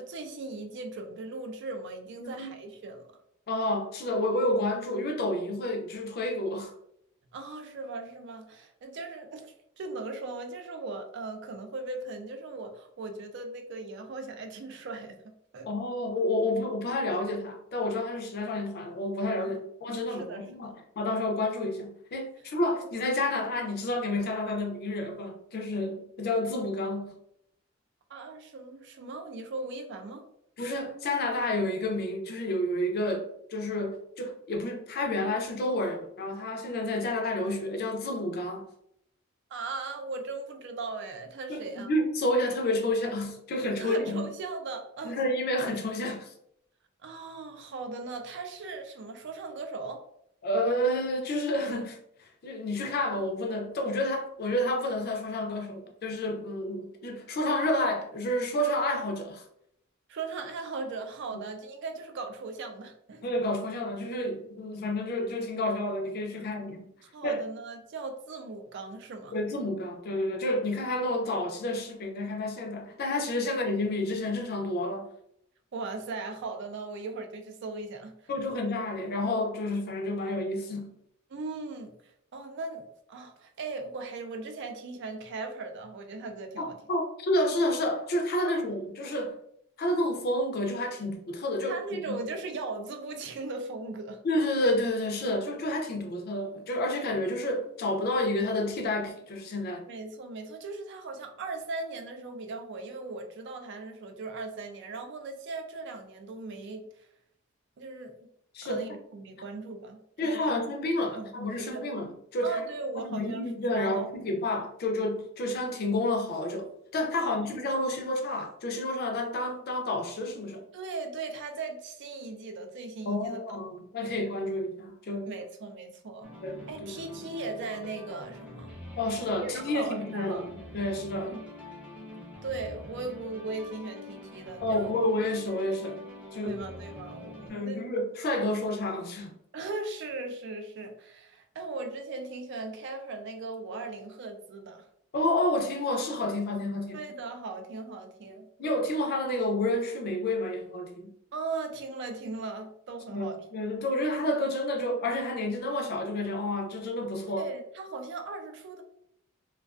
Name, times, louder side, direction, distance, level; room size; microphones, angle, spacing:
voice 1, 0.0-3.0 7.3-15.1 15.5-15.7 19.4-19.6 20.1-20.7 22.8-22.9 28.1-30.3 39.5-41.9 43.8-45.3 47.0-50.0 60.1-63.2 67.1-69.4 75.7-78.1 81.3-81.9 82.3-86.8 88.4-88.7 91.6-94.2 99.8-106.8 107.8-108.1 108.6-110.6 111.1-111.8 112.4-113.4 113.7-114.1 117.2-117.3 120.7-123.4 124.1-124.2 125.3-126.3 126.7-128.7 129.4-130.5 131.3-131.4 132.4-135.0 136.4-137.9 139.5-144.9 146.9-148.5 151.3-153.4 157.3-158.8, right 3 dB, 60° right, 0.4 m, -38 dB
voice 2, 3.5-6.7 15.7-27.1 30.6-38.6 41.5-44.3 45.0-46.3 50.4-52.0 52.4-59.4 63.2-66.9 67.2-67.4 69.3-75.1 78.3-80.9 86.6-89.4 89.8-92.2 94.2-99.8 108.5-108.8 110.2-112.6 113.1-120.6 123.1-125.3 126.4-127.0 129.0-130.5 130.7-131.4 134.6-136.0 136.3-136.6 137.5-139.3 145.1-147.0 148.6-151.1 153.1-157.4, left 1 dB, 50° left, 0.4 m, -30 dB
sound 1, 126.2-137.5, left 1 dB, 5° right, 0.5 m, -46 dB
2.3 x 2.3 x 2.3 m
head